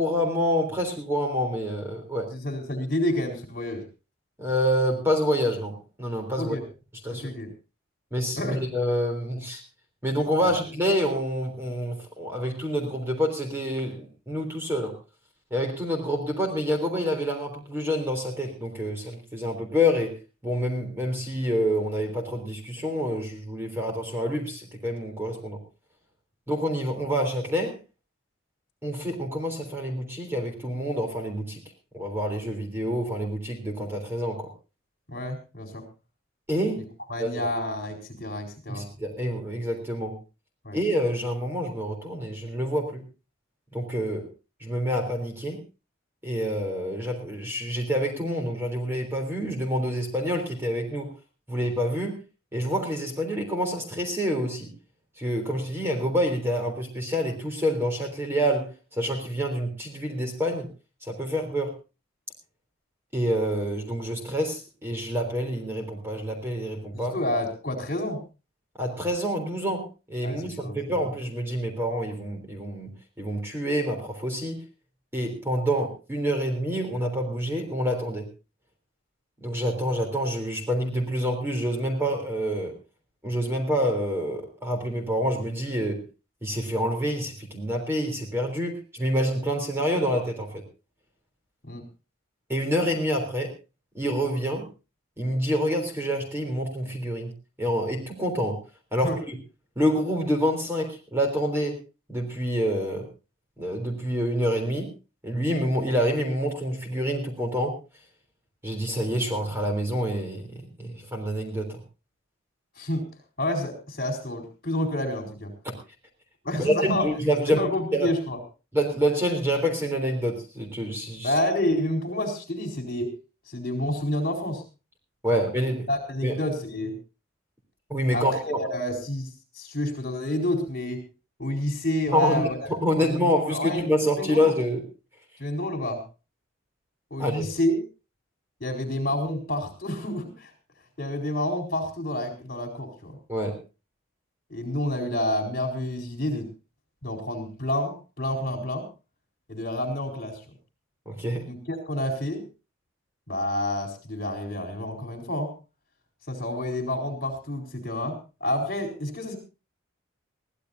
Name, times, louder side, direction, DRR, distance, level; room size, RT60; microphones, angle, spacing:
voice 1, 0.0-2.3 4.4-6.6 7.0-7.3 8.1-9.6 10.0-14.9 15.5-20.1 20.4-25.6 26.5-27.8 28.8-31.6 31.9-34.4 36.5-36.8 37.2-37.5 38.7-40.2 40.7-43.0 43.7-44.2 44.6-45.6 46.2-51.1 51.5-52.1 52.5-54.7 55.2-60.7 61.1-61.7 63.1-67.1 68.8-72.9 73.2-74.6 75.1-78.2 79.4-82.7 83.2-86.0 86.4-90.6 92.5-93.5 93.9-94.6 95.2-97.3 97.6-98.6 98.9-99.4 99.7-101.8 102.1-103.1 103.6-104.9 105.2-107.7 108.6-110.5 110.8-111.8 116.6-117.6 117.9-118.1 118.7-121.3 125.2-125.9 126.2-126.4 127.9-128.6 132.1-134.8 137.2-137.5 143.3-143.6 151.0-151.4, equal, 10° right, 3 dB, 3.4 m, -27 dB
voice 2, 2.3-3.8 6.4-6.6 7.1-7.5 8.4-8.6 10.4-10.6 35.1-35.8 37.1-38.9 40.6-40.8 66.9-68.2 70.2-70.8 91.6-91.8 99.0-99.2 112.8-113.1 113.4-115.5 116.4-117.1 117.5-118.4 121.2-123.1 123.5-124.6 125.3-125.4 125.9-127.0 128.1-131.0 131.4-132.7 133.0-133.9 134.2-134.5 135.4-136.0 137.1-137.8 138.6-140.5 141.0-143.2 144.5-146.5 147.0-148.8 149.5-150.4 151.4-152.4 153.3-155.5 156.3-159.4, left 1 dB, 45° left, 2 dB, 4.3 m, -29 dB
23.0 x 16.0 x 2.7 m, 0.32 s
head